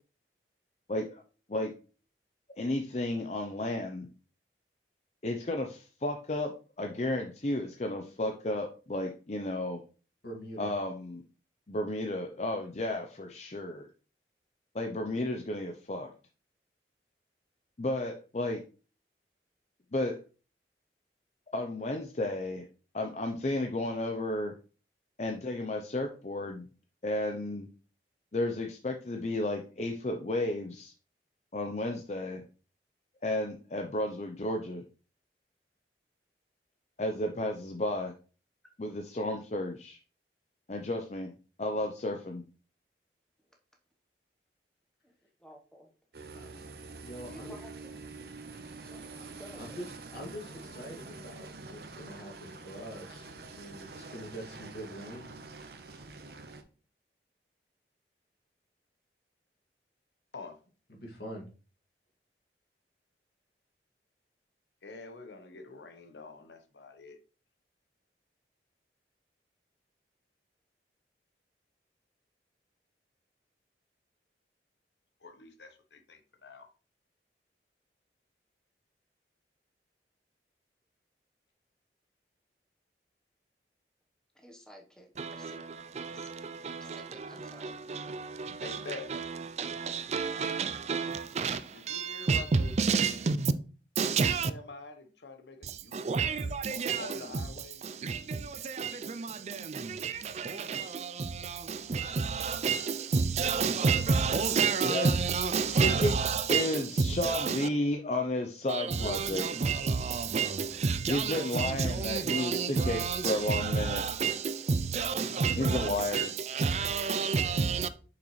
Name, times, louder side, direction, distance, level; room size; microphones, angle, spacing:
voice 1, 0.9-1.2 1.5-1.7 2.6-4.1 5.2-6.5 6.8-9.8 10.6-11.2 11.7-13.9 14.7-16.1 17.8-18.6 19.9-20.2 21.5-22.6 22.9-24.5 25.2-26.7 27.0-27.7 28.3-30.9 31.5-32.4 33.2-34.8 37.0-38.1 38.8-40.0 40.7-41.3 41.6-42.4 104.9-105.1 105.8-106.1 106.5-109.4 111.1-113.0 113.2-114.0 115.6-116.3, left 1 dB, 40° left, 0.6 m, -32 dB
voice 2, 10.2-10.7 46.3-46.5 47.0-47.5 49.2-49.3 49.6-55.3 60.9-61.5, equal, 65° left, 2.2 m, -44 dB
voice 3, 45.0-45.9 47.3-47.9 48.8-49.1 49.4-49.8 84.3-85.6 86.1-86.3 86.8-87.7, equal, 5° left, 1.1 m, -53 dB
sound 1, 46.1-56.6, right 3 dB, 65° right, 0.9 m, -46 dB
voice 4, 64.8-67.2 75.2-76.7 88.6-89.1 91.7-93.2 94.1-94.2 94.5-97.8, left 4 dB, 85° left, 1.0 m, -46 dB
voice 5, 85.2-93.5 94.0-94.5 95.6-107.7 108.7-117.9, right 5 dB, 40° right, 0.4 m, -30 dB
6.4 x 5.9 x 3.1 m
head